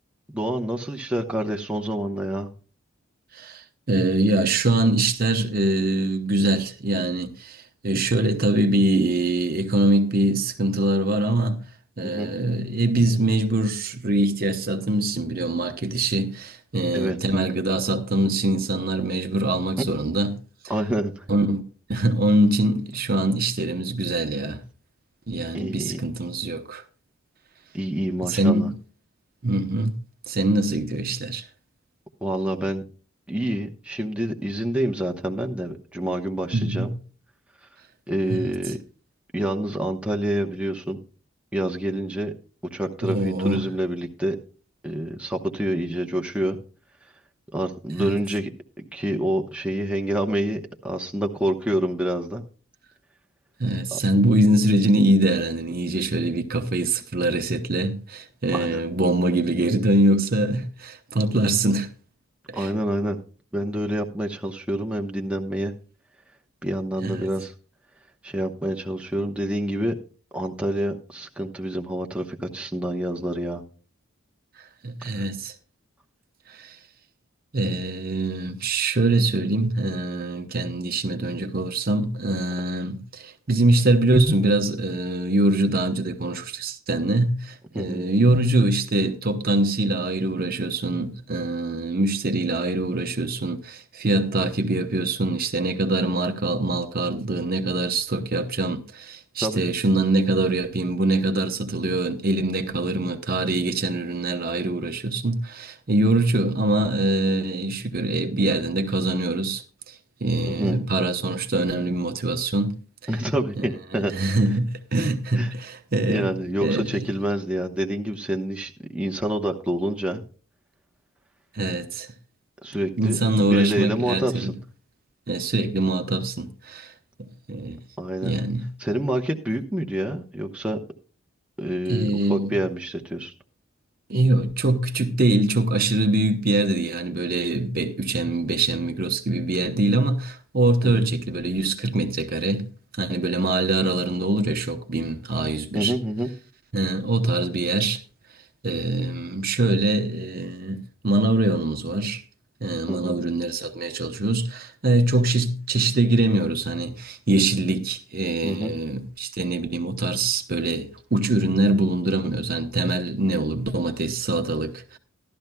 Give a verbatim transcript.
Doğan nasıl işler kardeş son zamanda ya? Ee, ya şu an işler e, güzel yani e, şöyle tabii bir e, ekonomik bir sıkıntılar var ama e, Hı hı. e, biz mecbur ihtiyaç sattığımız için biliyorum market işi e, Evet. temel gıda sattığımız için insanlar mecbur almak zorunda. Aynen. Onun, onun için şu an işlerimiz güzel ya. Yani İyi bir iyi. sıkıntımız yok. İyi iyi maşallah. Senin, hı hı. Senin nasıl gidiyor işler? Vallahi ben iyi. Şimdi izindeyim zaten ben de. Cuma gün Hı hı. başlayacağım. Ee, Evet. Yalnız Antalya'ya biliyorsun yaz gelince uçak trafiği Oo, turizmle birlikte e, sapıtıyor iyice coşuyor. Art- evet. Dönünceki o şeyi hengameyi aslında korkuyorum biraz da. Evet, sen bu izin sürecini iyi değerlendirin. İyice şöyle bir kafayı sıfırla resetle. Aynen. Ee, bomba gibi geri dön yoksa patlarsın. Aynen aynen. Ben de öyle yapmaya çalışıyorum. Hem dinlenmeye bir yandan da biraz Evet. şey yapmaya çalışıyorum. Dediğin gibi Antalya sıkıntı bizim hava trafik açısından yazları ya. Evet. Ee, şöyle söyleyeyim. ee, kendi işime dönecek olursam. ee, bizim işler biliyorsun biraz ee, yorucu. Daha önce de konuşmuştuk seninle. Hı Ee, hı. yorucu işte toptancısıyla ayrı uğraşıyorsun. ee, müşteriyle ayrı uğraşıyorsun. Fiyat takibi yapıyorsun. İşte ne kadar marka mal kaldı, ne kadar stok yapacağım. Tabii. İşte şundan ne kadar yapayım, bu ne kadar satılıyor, elimde kalır mı, tarihi geçen ürünlerle ayrı uğraşıyorsun. E, yorucu ama e, şükür e, bir yerden de kazanıyoruz. Hı hı. E, para sonuçta önemli bir motivasyon. E, Tabii. e, Yani yoksa e, çekilmezdi ya. Dediğin gibi senin iş insan odaklı olunca evet. sürekli İnsanla birileriyle uğraşmak her türlü. muhatapsın. E, sürekli muhatapsın. E, Aynen. yani. Senin market büyük müydü ya? Yoksa e, ufak bir yer mi işletiyorsun? Yok, çok küçük değil, çok aşırı büyük bir yer de değil. Yani böyle be- üç em, beş em Migros gibi bir yer değil ama orta Hı hı. ölçekli böyle yüz kırk metrekare. Hani böyle mahalle aralarında olur ya Şok, BİM, Hı hı hı. a yüz bir. Hı. Ee, o tarz bir yer. Ee, şöyle e, manav reyonumuz var. Ee, Hı manav hı. ürünleri satmaya çalışıyoruz. Ee, çok şi- çeşide giremiyoruz. Hani yeşillik, Hı hı. e, işte ne bileyim o tarz böyle uç ürünler bulunduramıyoruz. Hani temel ne olur? Domates, salatalık.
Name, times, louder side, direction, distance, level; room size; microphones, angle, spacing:
voice 1, 0.3-2.5 12.0-12.3 16.9-17.2 20.7-21.2 25.5-26.0 27.7-28.7 32.2-32.8 33.3-36.9 38.1-38.8 39.3-41.0 41.5-42.3 42.7-44.4 44.8-46.6 47.5-48.5 48.8-52.4 53.9-54.0 58.5-58.8 62.5-63.2 63.5-65.7 66.6-67.5 68.2-70.0 70.3-73.6 87.7-88.1 99.4-99.6 110.5-110.8 113.1-114.2 115.3-115.5 116.1-120.2 122.6-123.2 123.5-124.5 128.0-128.4 128.8-130.8 131.6-133.3 140.8-141.0 145.7-146.3 152.9-153.2 158.4-158.7, right 1 dB, 5° right, 0.9 m, -27 dB
voice 2, 3.3-11.6 12.0-20.4 21.3-21.6 21.9-24.6 25.3-26.8 28.2-28.7 29.4-29.9 30.3-31.4 36.5-37.0 38.3-38.5 43.0-43.7 48.0-48.1 53.6-61.9 62.5-62.7 67.0-67.3 74.8-75.5 76.5-76.8 77.5-109.9 110.2-112.7 114.1-116.3 116.6-117.1 121.5-122.1 123.0-124.5 125.3-126.9 127.2-127.8 128.2-128.7 131.9-132.5 134.1-142.7 142.9-145.9 146.7-148.0 148.6-152.2 152.6-165.0, right 2 dB, 45° right, 0.8 m, -23 dB
16.0 x 12.0 x 2.3 m
head